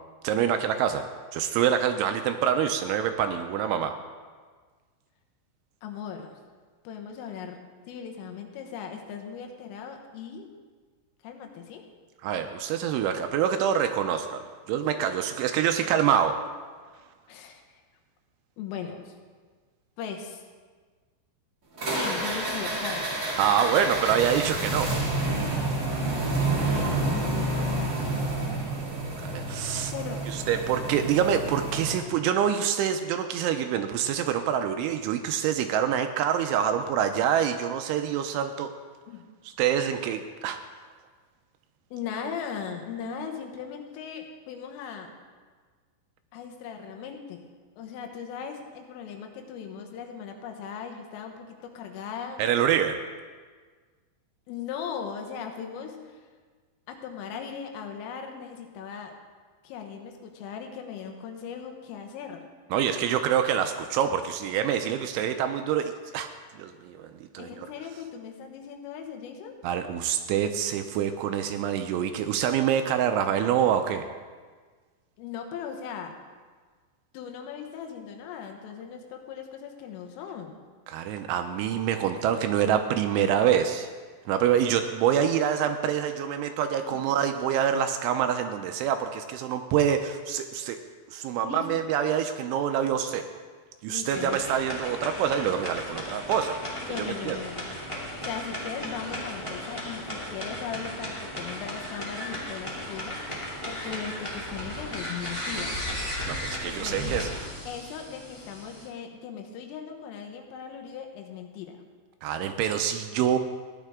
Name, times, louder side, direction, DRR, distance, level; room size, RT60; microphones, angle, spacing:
voice 1, 0.2-1.0 1.3-3.9 12.2-14.4 14.7-16.4 23.4-24.9 28.7-29.9 30.3-38.7 39.6-40.6 52.4-53.0 62.7-66.3 66.6-67.7 69.6-74.1 80.9-83.9 84.3-90.8 91.1-93.2 93.8-96.6 97.0-97.4 106.3-107.3 112.2-113.4, right 9 dB, 85° right, 7 dB, 2.8 m, -26 dB
voice 2, 5.8-6.3 6.9-7.6 7.9-10.5 11.2-11.8 17.3-17.6 18.6-19.1 20.0-20.4 21.9-23.1 26.6-28.1 29.9-30.2 31.2-31.3 39.1-39.2 41.9-45.1 46.3-47.4 47.8-52.4 54.5-56.2 56.9-59.2 59.6-62.5 63.0-63.3 67.4-69.6 75.2-76.1 77.1-80.6 86.8-87.0 91.4-91.7 93.9-94.4 96.8-97.7 98.2-105.8 106.6-107.2 107.7-111.8, left 7 dB, 85° left, 4 dB, 3.7 m, -38 dB
sound 1, 21.8-32.0, right 2 dB, 40° right, 1.3 m, -29 dB
sound 2, 94.0-108.9, equal, 50° left, 0.3 m, -35 dB
15.5 x 10.0 x 3.6 m, 1.5 s
omnidirectional pair, 5.7 m